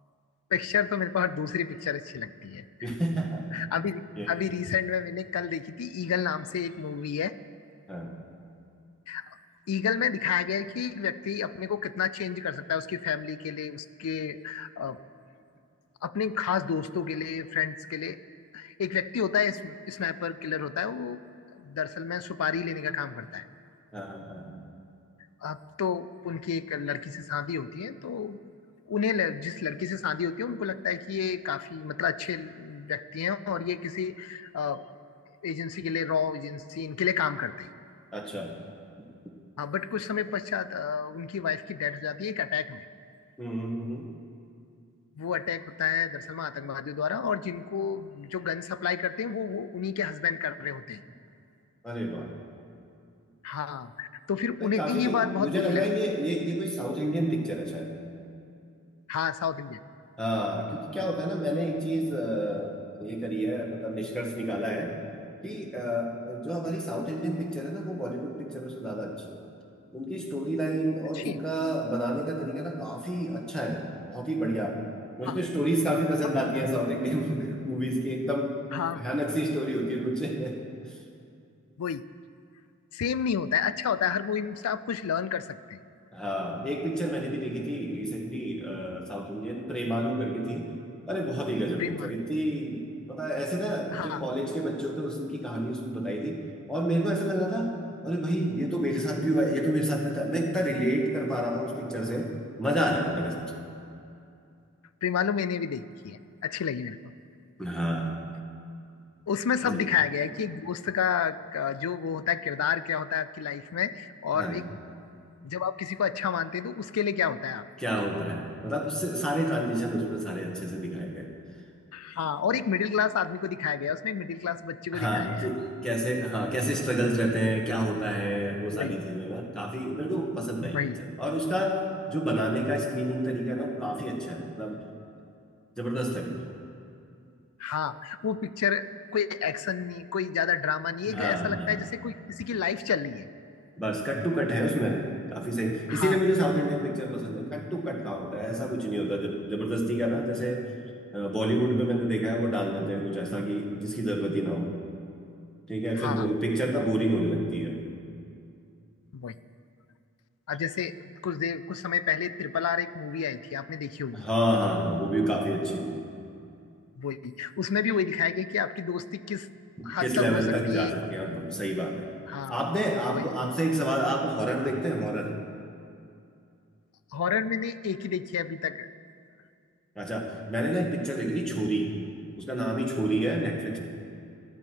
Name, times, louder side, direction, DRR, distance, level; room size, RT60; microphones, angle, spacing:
voice 1, 0.5-2.9 3.5-4.0 4.3-7.3 9.1-9.4 9.7-15.0 16.0-18.2 18.5-21.2 21.6-23.5 25.4-28.4 28.9-34.8 35.4-37.7 39.6-42.8 45.2-51.0 53.4-55.8 59.1-59.8 71.1-71.4 75.3-75.4 78.7-79.0 81.8-82.0 82.9-85.8 91.8-92.2 93.9-94.2 105.0-107.0 109.3-114.6 115.4-117.6 121.9-125.5 128.7-129.0 130.6-131.0 137.6-138.8 139.1-143.3 145.9-146.2 155.9-156.4 159.1-159.3 160.5-160.9 161.2-164.3 167.0-169.5 169.8-170.9 172.3-172.6 173.1-173.2 177.1-178.9, left 7 dB, 85° left, 16 dB, 0.4 m, -30 dB
voice 2, 2.8-3.6 4.2-4.3 7.9-8.1 23.9-24.6 38.1-38.6 43.4-44.1 51.8-52.3 54.6-57.9 60.2-64.9 65.4-69.4 69.9-74.8 75.2-78.6 78.9-80.6 86.1-90.7 91.1-96.4 96.7-97.7 98.0-102.3 102.6-103.5 107.6-108.2 109.6-109.8 114.3-114.6 117.8-121.3 124.9-134.8 135.8-136.5 141.1-141.8 143.8-150.7 151.1-154.7 155.7-157.8 164.1-166.0 170.0-172.1 172.5-175.3 179.9-181.9 182.4-183.8, equal, 5° left, 0 dB, 1.4 m, -29 dB
13.5 x 11.5 x 4.5 m, 2.5 s
head